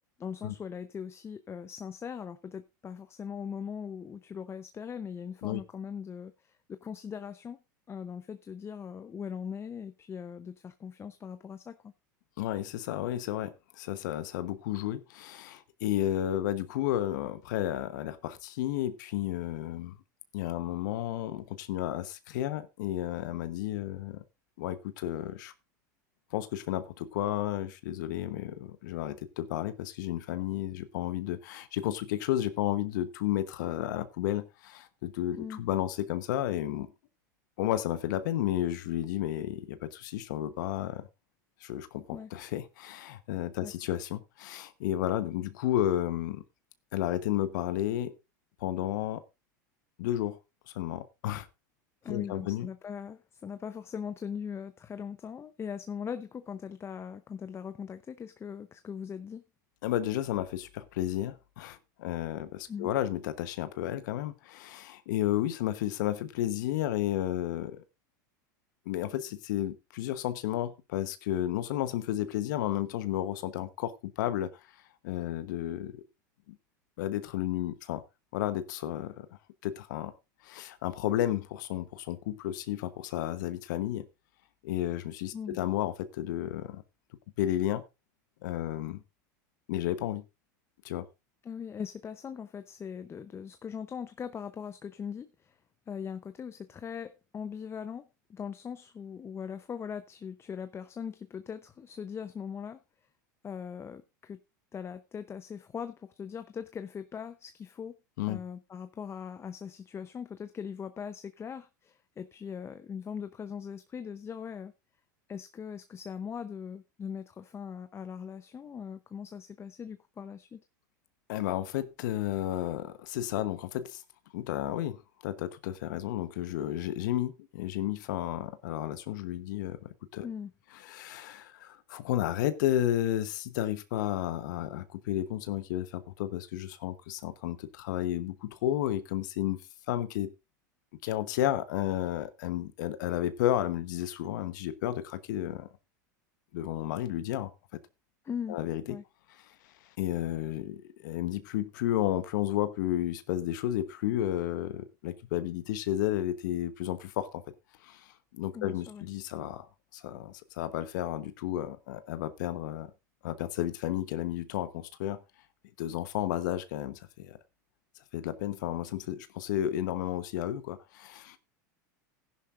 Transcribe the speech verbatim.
Dans le sens Mmh. où elle a été aussi, heu, sincère, alors peut-être pas forcément au moment où où tu l'aurais espéré, mais il y a une forme Oui. quand même de de considération, heu, dans le fait de te dire, heu, où elle en est et puis, heu, de te faire confiance par rapport à ça, quoi. Ouais, c'est ça, oui, c'est vrai. Ça ça ça a beaucoup joué et heu, bah, du coup, heu, après elle a elle est repartie et puis, hem, il y a un moment, on continue à à s'écrire et heu, elle m'a dit, heu: «Bon écoute, heu, je pense que je fais n'importe quoi, je suis désolé, mais heu, je vais arrêter de te parler parce que j'ai une famille et j'ai pas envie de j'ai construit quelque chose, j'ai pas envie de tout mettre, heu, à la poubelle, de de de tout Mmh. balancer comme ça» et mmh, pour moi, ça m'a fait de la peine, mais je lui ai dit: «Mais il y a pas de souci, je t'en veux pas, heu, je je comprends Ouais, tout à fait, heu, ta ouais. situation» et voilà, donc du coup, hem, elle a arrêté de me parler pendant deux jours seulement. Ah oui, donc ça n'a pas ça n'a pas forcément tenu, heu, très longtemps et à ce moment-là, du coup, quand elle t'a quand elle t'a recontacté, qu'est-ce que qu'est-ce que vous vous êtes dit? Ah bah, déjà, ça m'a fait super plaisir, heu, parce que Mmh. voilà, je m'étais attaché un peu à elle quand même et heu, oui, ça m'a fait ça m'a fait plaisir et heu, mais en fait, c'était plusieurs sentiments parce que non seulement ça me faisait plaisir, mais en même temps, je me ressentais encore coupable, heu, de bah, d'être le nu enfin, voilà, d'être, heu, peut-être un un problème pour son pour son couple aussi, enfin pour sa sa vie de famille et heu, je me suis dit: «C'est Mmh. peut-être à moi en fait de de couper les liens», hem, mais j'avais pas envie, tu vois? Ah oui et c'est pas simple, en fait, c'est de de ce que j'entends, en tout cas, par rapport à ce que tu me dis, heu, il y a un côté où c'est très ambivalent dans le sens où où à la fois, voilà, tu tu es la personne qui peut-être se dit à ce moment-là, heu, que tu as la tête assez froide pour te dire peut-être qu'elle fait pas ce qu'il faut, Mmh, heu, par rapport à à sa situation. Peut-être qu'elle y voit pas assez clair et puis, heu, une forme de présence d'esprit de se dire: «Ouais, heu, est-ce que est-ce que c'est à moi de de mettre fin à à la relation?» Heu, comment ça s'est passé du coup par la suite? et bah, en fait, heu, c'est ça, donc en fait, c tu as oui, tu as tu as tout à fait raison, donc heu, je j'ai j'ai mis j'ai mis fin à la relation. Je lui ai dit, heu: «Bah, écoute, heu, Mmh. faut qu'on arrête, heu, si tu arrives pas à à à couper les ponts, c'est moi qui vais le faire pour toi parce que je sens que c'est en train de te travailler beaucoup trop» et comme c'est une femme qui est qui est entière, heu, elle me elle elle avait peur, elle me le disait souvent, elle me dit: «J'ai peur de craquer, heu, devant mon mari, de lui dire, en fait, Mmh. la vérité» Ouais. et heu, elle me dit: «Plus plus on plus on se voit, plus il se passe des choses et plus, heu, la culpabilité chez elle, elle était de plus en plus forte, en fait». Donc là, Bien je me sûr, suis ouais. dit: «Ça va ça ça ça va pas le faire hein, du tout, heu, elle elle va perdre, heu, elle va perdre sa vie de famille qu'elle a mis du temps à construire et deux enfants en bas âge quand même, ça fait, heu, ça fait de la peine». Enfin, moi, ça me fait je pensais énormément aussi à eux, quoi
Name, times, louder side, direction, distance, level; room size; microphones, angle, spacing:
voice 1, 0.2-7.6 7.9-11.9 35.3-35.6 42.1-42.3 43.6-43.7 52.0-59.4 62.7-62.9 85.3-85.6 91.4-95.6 95.9-102.8 103.4-104.4 104.7-108.0 108.2-114.7 115.3-120.6 130.2-130.5 148.2-148.6 148.9-149.0 158.5-159.0, left 7 dB, 25° left, 0.8 m, -40 dB
voice 2, 12.4-19.9 20.3-24.2 24.6-25.5 26.3-36.9 37.6-41.1 41.6-46.4 46.9-48.2 48.6-49.2 50.0-50.4 50.7-51.5 52.1-52.7 59.8-67.8 68.9-74.6 75.0-76.0 76.5-76.6 77.0-78.0 78.3-79.3 79.6-80.1 80.4-84.1 84.6-86.8 87.4-87.8 88.4-89.0 89.7-90.2 90.8-91.1 108.2-108.4 121.3-124.0 124.3-129.8 130.1-130.3 130.8-139.6 139.9-140.3 141.0-145.7 146.5-147.5 148.5-148.8 149.5-157.5 157.8-159.7 159.9-162.9 163.2-165.2 165.8-167.4 168.1-171.4, left 13 dB, 70° left, 1.1 m, -32 dB
15.0 x 10.5 x 2.6 m
hypercardioid pair, 100°, 10 cm